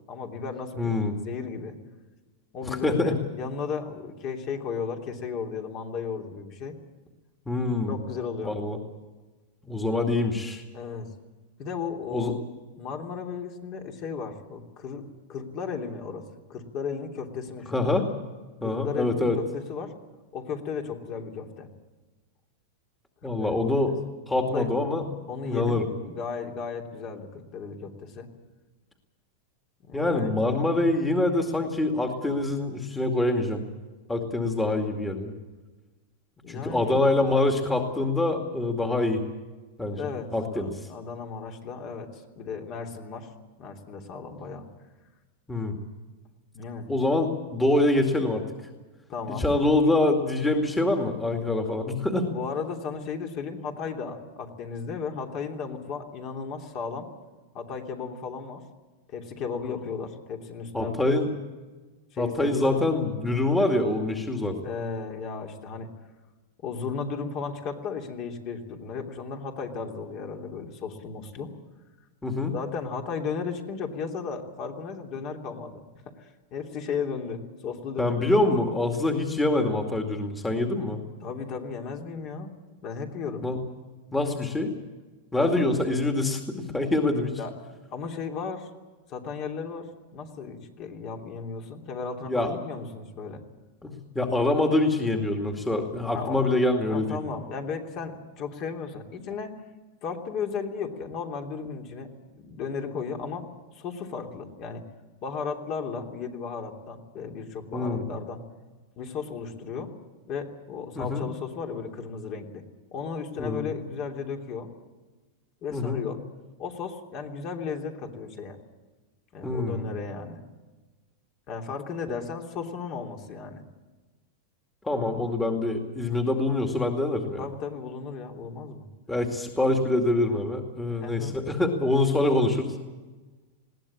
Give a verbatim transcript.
Ama biber nasıl güzel? Hmm. Zehir gibi. O güzel. Yanına da ke- şey koyuyorlar. Kese yoğurdu ya da manda yoğurdu gibi bir şey. Çok Hmm. güzel oluyor. Vallahi. O zaman iyiymiş. Evet. Bir de o, O, o z- Marmara bölgesinde şey var. O kır, Kırklareli mi orası? Kırklareli'nin köftesi meşhur. Haha. Aha. Evet, Kırklareli'nin evet. köftesi var. O köfte de çok güzel bir köfte. Vallahi Kırklareli onu köftesi. Onu da tatmadım ama onu yedim. inanırım. Gayet gayet güzeldi Kırklareli köftesi. Yani Yani gayet iyi. Marmara'yı yine de sanki Akdeniz'in üstüne koyamayacağım. Akdeniz daha iyi gibi geliyor. Çünkü Yani Adana ile Maraş kattığında e, daha iyi bence evet. A- Akdeniz. Adana Maraş'la evet. Bir de Mersin var. Mersin de sağlam bayağı. Hmm. O Evet. zaman doğuya geçelim artık. İç Tamam. Anadolu'da diyeceğim bir şey var mı? Ankara falan. Bu arada sana şey de söyleyeyim. Hatay da Akdeniz'de ve Hatay'ın da mutfağı inanılmaz sağlam. Hatay kebabı falan var. Tepsi kebabı yapıyorlar. Tepsinin üstüne böyle Hatay'ın şey Hatay'ın seriyorlar. zaten dürüm var ya, o meşhur Ee, zaten. Ya işte hani o zurna dürüm falan çıkarttılar ya, için değişik değişik dürümler yapmış. Onlar Hatay tarzı oluyor herhalde, böyle soslu moslu. Hı hı. Zaten Hatay dönere çıkınca piyasada farkındaysan döner kalmadı. Hepsi şeye döndü. Soslu Sen dönere biliyor döndü. musun? Aslında hiç yemedim Hatay dürümünü. Sen yedin mi? Tabii tabii, yemez miyim ya? Ben hep yiyorum. Na- Nasıl bir şey? Nerede yiyorsun sen? İzmir'desin. Ben yemedim hiç. Ya ama şey var. Satan yerleri var. Nasıl hiç ge- yam- yemiyorsun? Kemeraltı'na falan Ya gitmiyor musun hiç böyle? ya aramadığım için yemiyorum. Yoksa Ha, aklıma bile o, gelmiyor, ha, öyle değil. tamam. Ya belki sen çok sevmiyorsan. İçine farklı bir özelliği yok ya. Normal dürümün içine döneri koyuyor ama sosu farklı. Yani baharatlarla, yedi baharattan ve birçok Hmm. baharatlardan bir sos oluşturuyor. Ve o Hı hı. salçalı sos var ya, böyle kırmızı renkli. Onu üstüne Hı böyle güzelce döküyor ve hı. Hı. sarıyor. O sos yani güzel bir lezzet katıyor şeye. E, o Hmm. dönere yani. Yani farkı ne dersen sosunun olması yani. Tamam, onu ben bir İzmir'de bulunuyorsa ben denerim yani. Tabii tabii, bulunur ya. Bulunmaz mı? Belki sipariş bile edebilirim eve. Ee, neyse. Onu sonra konuşuruz.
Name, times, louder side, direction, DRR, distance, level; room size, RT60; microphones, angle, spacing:
voice 1, 0.1-1.7 2.5-6.7 7.9-8.5 10.7-11.1 11.6-12.4 12.8-16.2 16.5-17.9 18.6-19.9 20.3-21.7 23.4-23.6 24.4-24.7 25.3-28.3 29.9-30.3 36.4-37.0 39.9-43.3 43.6-44.7 46.5-47.2 49.1-49.5 52.1-57.1 57.5-58.6 59.1-61.0 62.1-62.8 64.6-65.9 66.6-71.5 72.5-75.9 76.2-78.4 81.2-82.5 82.8-83.5 85.4-85.7 87.4-87.5 87.9-88.7 89.1-93.4 96.1-96.5 96.9-99.5 100.0-102.1 102.4-103.5 103.7-104.8 105.2-108.4 109.0-109.9 110.3-112.6 112.9-114.7 115.6-116.2 116.6-118.6 119.3-120.4 121.5-123.6 127.4-128.9 130.9-131.3, left 5 dB, 40° left, 3 dB, 3.1 m, -35 dB
voice 2, 0.8-1.1 2.6-3.2 7.5-8.0 8.4-8.8 9.6-10.6 12.1-12.3 17.7-18.0 18.6-19.4 23.2-24.0 24.3-25.0 25.4-25.8 29.9-33.6 34.1-35.3 36.5-39.2 39.8-40.7 45.5-45.8 46.9-48.4 49.3-52.3 60.7-61.3 62.2-64.6 72.2-72.5 78.0-81.0 83.4-83.6 84.1-84.7 85.3-87.4 92.3-92.5 93.8-97.2 107.7-108.0 111.0-111.2 113.4-113.7 115.7-116.0 119.4-119.9 124.8-127.4 129.1-132.8, left 2 dB, 10° left, 3 dB, 2.3 m, -25 dB
21.0 x 17.0 x 8.7 m, 1.3 s
supercardioid pair, 140°, 0 cm